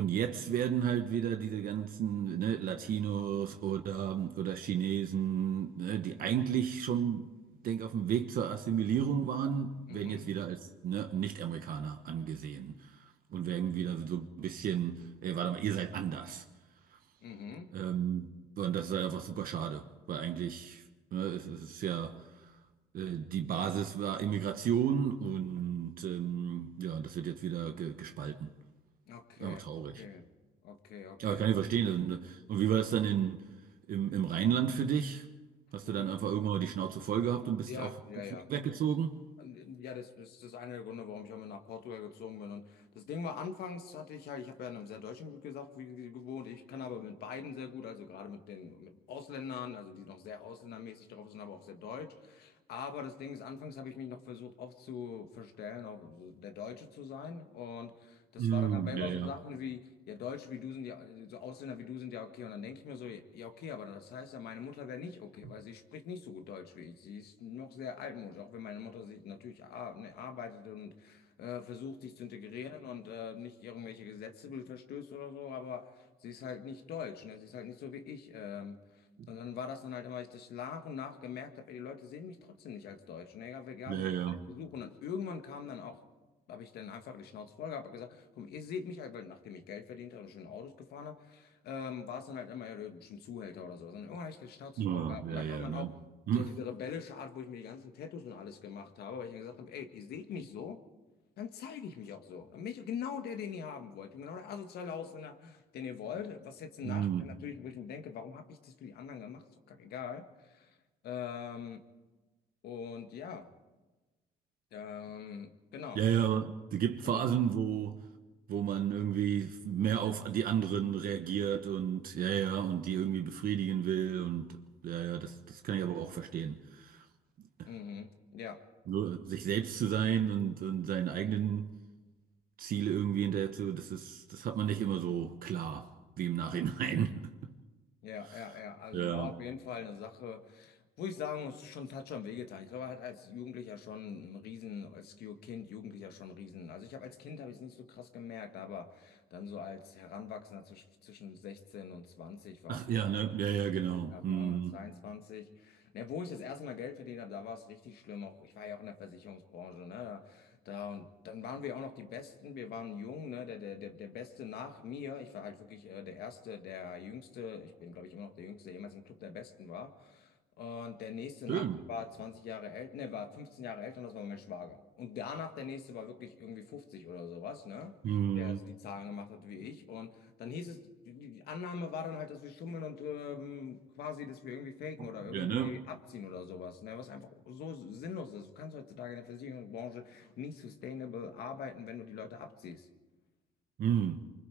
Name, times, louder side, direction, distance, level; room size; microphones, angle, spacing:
voice 1, 0.0-7.3 7.6-16.4 17.7-20.8 21.1-22.2 22.9-28.5 29.4-30.0 31.2-33.5 33.9-35.2 35.7-37.9 38.5-39.2 58.4-59.3 79.2-79.3 83.9-84.4 94.8-95.9 96.3-96.5 106.8-107.3 115.9-118.0 118.5-124.6 124.8-127.0 127.6-127.7 128.9-131.7 132.6-135.9 136.2-137.5 138.9-139.3 152.7-154.8 171.5-171.8 178.0-178.6 185.3-185.8 193.8-194.3, right 9 dB, 60° right, 1.2 m, -32 dB
voice 2, 9.9-10.3 17.2-17.7 29.1-29.6 29.9-30.3 30.6-31.4 31.8-32.0 35.8-36.1 37.7-38.9 39.4-84.1 84.5-86.0 86.5-96.0 96.3-100.8 101.4-110.8 111.0-111.8 112.6-113.5 114.7-116.0 117.0-117.3 127.7-128.6 136.9-137.2 138.0-152.8 153.5-153.6 153.9-192.9, left 7 dB, 70° left, 1.9 m, -43 dB
25.0 x 24.0 x 5.0 m
cardioid pair, 110°, 17 cm